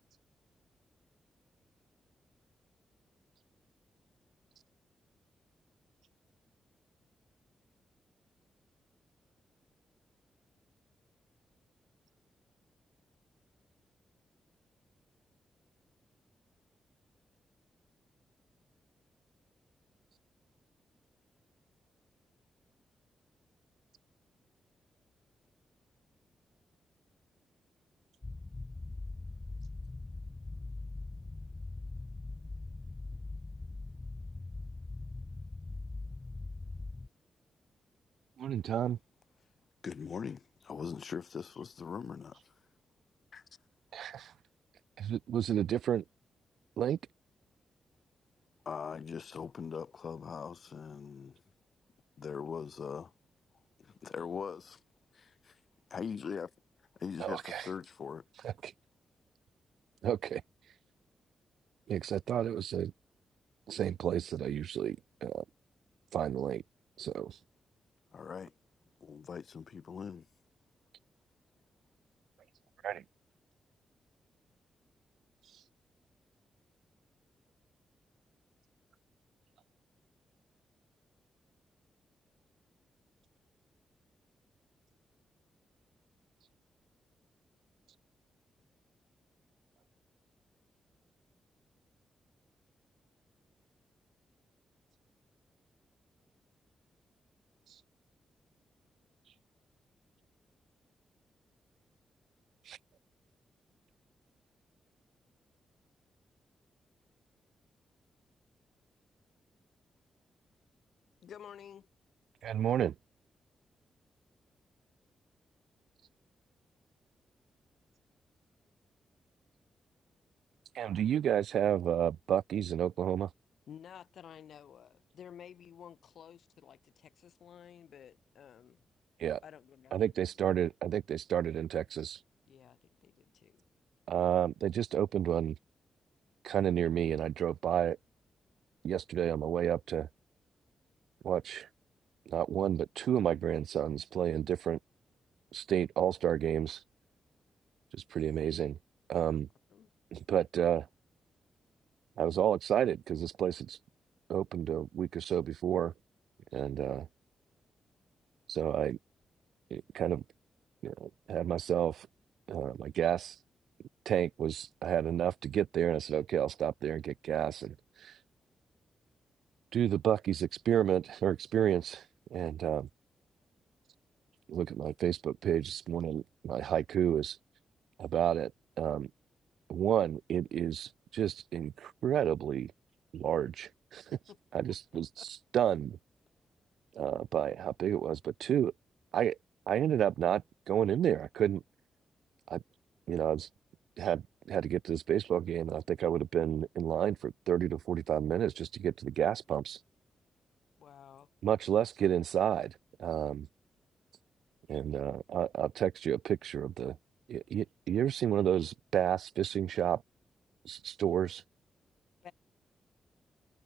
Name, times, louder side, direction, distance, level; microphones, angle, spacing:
sound 1, 28.2-37.1, left 3 dB, 20° left, 1.0 m, -41 dB
voice 1, 38.4-39.0 43.9-44.3 45.0-46.0 46.8-47.0 57.2-57.7 58.4-58.7 60.0-60.8 61.9-62.9 63.7-65.4 66.1-66.6 67.0-67.4 72.8-73.0 75.4-75.6 97.7-97.8 99.3-99.4 102.6-102.8 112.4-112.9 120.7-123.3 129.2-129.4 129.9-132.2 134.1-135.5 136.4-138.0 138.8-140.1 141.2-141.7 142.3-144.8 145.5-146.8 147.9-148.8 149.1-149.5 150.1-150.9 152.2-153.8 154.3-155.9 156.5-157.1 158.5-159.0 159.7-160.2 160.8-162.1 162.5-163.4 164.1-168.2 169.7-172.9 174.5-177.4 178.0-178.5 178.8-179.1 179.7-182.7 183.1-184.1 184.5-186.0 186.9-188.7 189.1-189.4 189.7-191.6 192.5-192.6 193.1-193.5 194.0-194.2 194.5-199.8 201.4-203.5 204.7-207.0 207.3-210.0 210.6-211.4, right 10 dB, 85° right, 0.5 m, -31 dB
voice 2, 39.8-42.4 43.3-43.4 48.7-51.4 52.2-53.1 53.8-54.8 55.1-55.6 55.9-56.5 57.0-58.2 68.1-68.5 69.0-70.3, left 6 dB, 45° left, 1.8 m, -41 dB
voice 3, 111.2-111.9 123.7-128.8 129.4-130.5 132.5-133.6 149.7-149.9 184.1-184.4 184.7-184.8 185.2-185.3 200.8-201.3 212.2-212.3, left 9 dB, 70° left, 4.7 m, -53 dB
wide cardioid pair, 165°, 0 cm